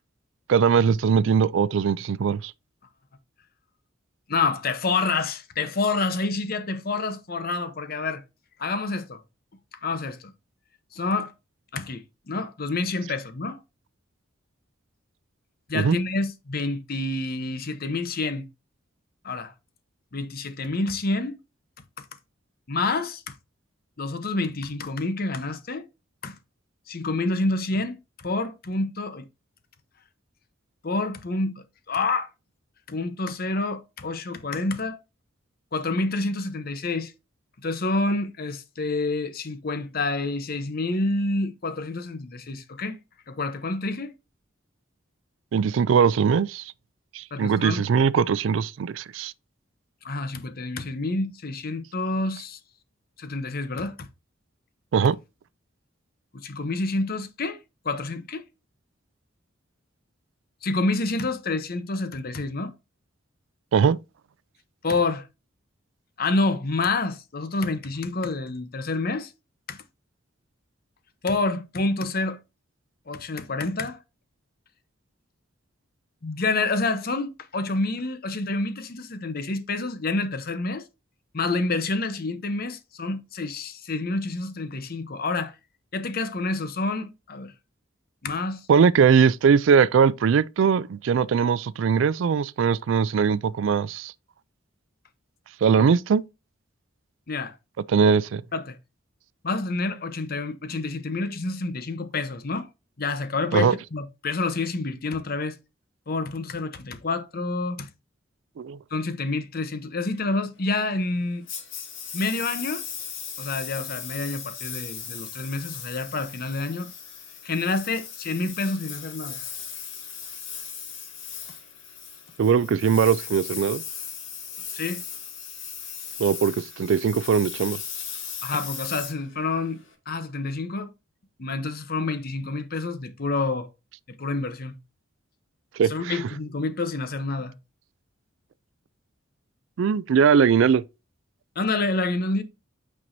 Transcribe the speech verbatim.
Cada mes le estás metiendo otros veinticinco varos. No, te forras, te forras, ahí sí ya te forras forrado, porque a ver, hagamos esto, hagamos esto. Son, aquí, ¿no? dos mil cien pesos, ¿no? Ya uh-huh. Tienes veintisiete mil cien. Ahora, veintisiete mil cien más los otros veinticinco mil que ganaste. cinco mil doscientos cien por punto. Por punto. ¡Ah! Punto cero ocho cuarenta. cuatro mil trescientos setenta y seis. Entonces son este cincuenta y seis mil cuatrocientos setenta y seis. ¿Ok? Acuérdate, ¿cuánto te dije? veinticinco varos al mes. cincuenta y seis mil cuatrocientos setenta y seis. Ajá, cincuenta y seis mil seiscientos setenta y seis, ¿verdad? Ajá. cinco mil seiscientos, ¿qué? ¿cuatrocientos qué? cinco mil seiscientos trescientos setenta y seis, ¿no? Ajá. Por... Ah, no, más los otros veinticinco del tercer mes. Por punto cero ocho cuarenta. O sea, son ocho mil, ochenta y un mil trescientos setenta y seis pesos ya en el tercer mes. Más la inversión del siguiente mes son seis mil ochocientos treinta y cinco. Ahora, ya te quedas con eso. Son, a ver, más... Ponle que ahí está y se acaba el proyecto. Ya no tenemos otro ingreso. Vamos a ponernos con un escenario un poco más alarmista. Mira. Para tener ese... Espérate. Vas a tener ochenta y siete mil ochocientos treinta y cinco pesos, ¿no? Ya se acabó el proyecto. Ajá. Pero eso lo sigues invirtiendo otra vez. Por punto cero ochenta y cuatro. Son siete mil trescientos. Y así te las vas. Y ya en medio año. O sea, ya, o sea, medio año a partir de, de los tres meses. O sea, ya para el final del año. Generaste cien mil pesos sin hacer nada. ¿Seguro que cien varos sin hacer nada? Sí. No, porque setenta y cinco fueron de chamba. Ajá, porque, o sea, fueron. Ah, setenta y cinco. Entonces fueron veinticinco mil pesos de puro. De pura inversión. Sí. Son veinticinco mil pesos sin hacer nada. Mm, ya el aguinaldo. Ándale, el aguinaldo.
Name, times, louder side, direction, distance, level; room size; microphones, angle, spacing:
voice 1, 0.5-2.5 15.7-16.0 45.5-46.6 47.1-49.3 54.9-55.2 63.7-64.0 88.7-94.1 95.6-96.2 97.9-98.4 103.5-103.7 108.6-108.8 122.4-123.8 126.2-127.8 135.8-136.2 139.8-140.8, right 6 dB, 70° right, 0.3 m, -20 dB
voice 2, 4.3-8.2 8.6-9.2 9.8-10.3 10.9-11.3 11.7-13.6 15.7-18.5 19.2-19.5 20.1-21.4 22.0-22.1 22.7-23.2 24.0-25.9 26.2-26.3 26.9-29.3 30.8-32.3 32.9-35.0 35.7-37.1 37.6-43.0 43.3-44.1 47.3-47.9 50.0-52.6 53.2-54.1 56.3-57.6 57.8-58.4 60.6-62.7 64.8-65.2 66.2-69.3 69.7-69.8 71.2-72.4 73.1-74.0 76.2-80.8 81.3-85.5 85.9-87.5 88.2-88.7 95.8-95.9 97.3-97.6 98.5-98.8 99.4-102.7 103.0-105.6 106.1-107.9 108.9-111.5 112.1-112.8 113.4-116.9 117.4-119.4 124.7-125.0 128.4-130.9 131.4-133.7 134.2-134.8 135.9-137.6 141.6-142.4, left 3 dB, 50° left, 0.8 m, -28 dB
Engine, 111.5-129.9, left 7 dB, 70° left, 1.9 m, -37 dB
8.7 x 4.6 x 2.6 m
head